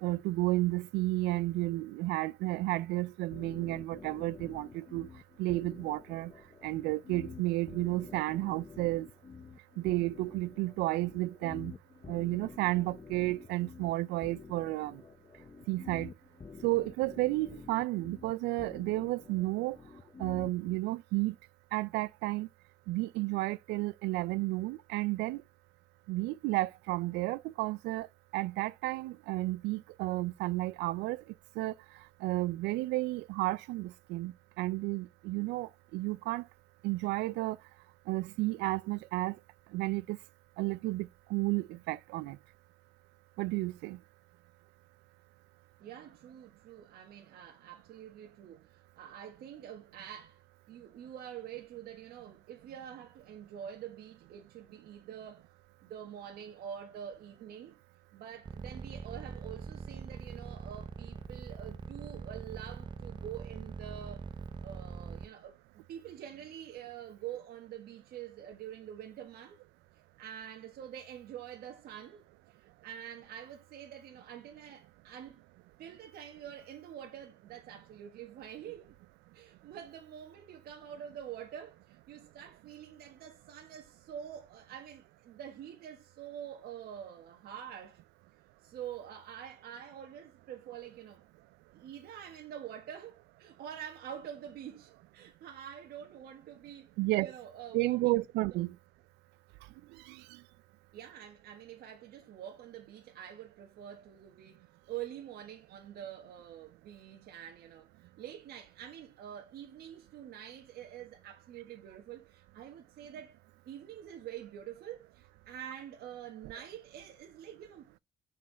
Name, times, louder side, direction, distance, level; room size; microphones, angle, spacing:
voice 1, 0.0-5.1 5.4-6.3 6.6-9.1 9.8-11.7 12.1-15.0 15.7-16.1 16.6-19.8 20.2-21.4 21.7-22.5 22.9-25.4 26.1-28.1 28.3-31.2 31.6-31.7 32.2-36.5 36.8-37.6 38.1-39.4 39.7-40.2 40.6-42.4 43.4-44.0 97.0-97.3 97.7-98.7 100.1-100.4, right 19 dB, 90° right, 0.4 m, -32 dB
sound 1, 3.3-20.8, left 5 dB, 25° left, 0.8 m, -49 dB
voice 2, 45.8-50.4 50.7-55.4 55.8-57.8 58.1-64.3 64.6-69.6 70.2-75.4 75.8-79.0 79.3-88.0 88.6-91.2 91.7-96.9 97.2-98.1 100.9-113.4 113.6-117.9, right 10 dB, 65° right, 1.5 m, -46 dB
sound 2, 58.5-65.3, right 5 dB, 25° right, 0.8 m, -42 dB
7.3 x 4.7 x 6.1 m
cardioid pair, 110°, 17 cm